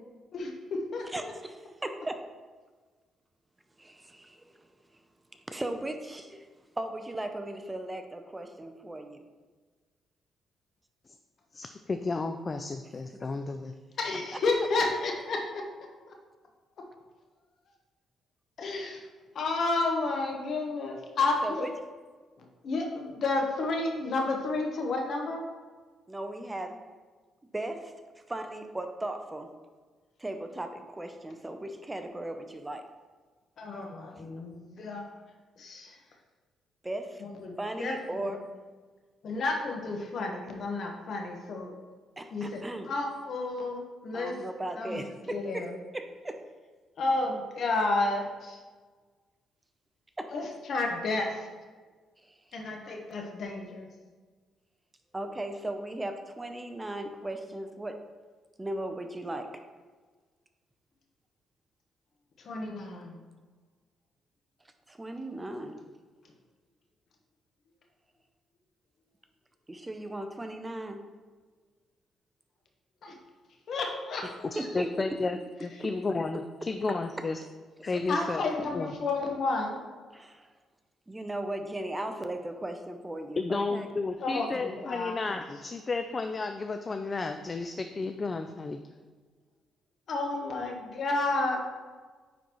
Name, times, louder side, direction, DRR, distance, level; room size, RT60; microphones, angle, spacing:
voice 1, 0.3-1.3 14.0-15.6 18.6-19.0 19.3-21.7 22.6-25.4 33.6-35.0 35.6-35.9 37.2-37.9 38.2-38.3 39.2-41.7 42.3-44.3 44.7-45.0 45.3-45.7 47.0-48.6 50.3-50.4 50.7-51.3 52.5-53.8 62.4-63.2 73.0-73.1 73.7-74.2 74.5-74.6 78.1-79.8 84.2-84.6 84.8-85.3 90.1-91.6, left 3 dB, 60° left, 2 dB, 1.1 m, -31 dB
voice 2, 1.1-2.2 3.8-4.6 5.5-6.5 6.8-9.2 14.3-14.4 21.4-21.7 26.1-26.8 27.5-27.9 28.3-29.5 30.2-32.8 34.2-34.3 36.8-37.2 37.6-38.4 42.2-42.9 44.1-46.4 50.2-50.3 52.3-52.4 55.1-58.0 58.6-59.5 64.9-65.8 69.7-71.0 74.6-74.9 77.8-78.0 80.1-80.5 81.1-83.9, right 1 dB, 15° right, 6 dB, 0.6 m, -37 dB
voice 3, 11.5-13.8 74.4-75.4 75.6-77.4 77.8-78.4 78.7-78.9 83.4-88.8, left 3 dB, 30° left, 7 dB, 0.4 m, -32 dB
9.3 x 4.0 x 3.0 m, 1.4 s
cardioid pair, 90°, 0 cm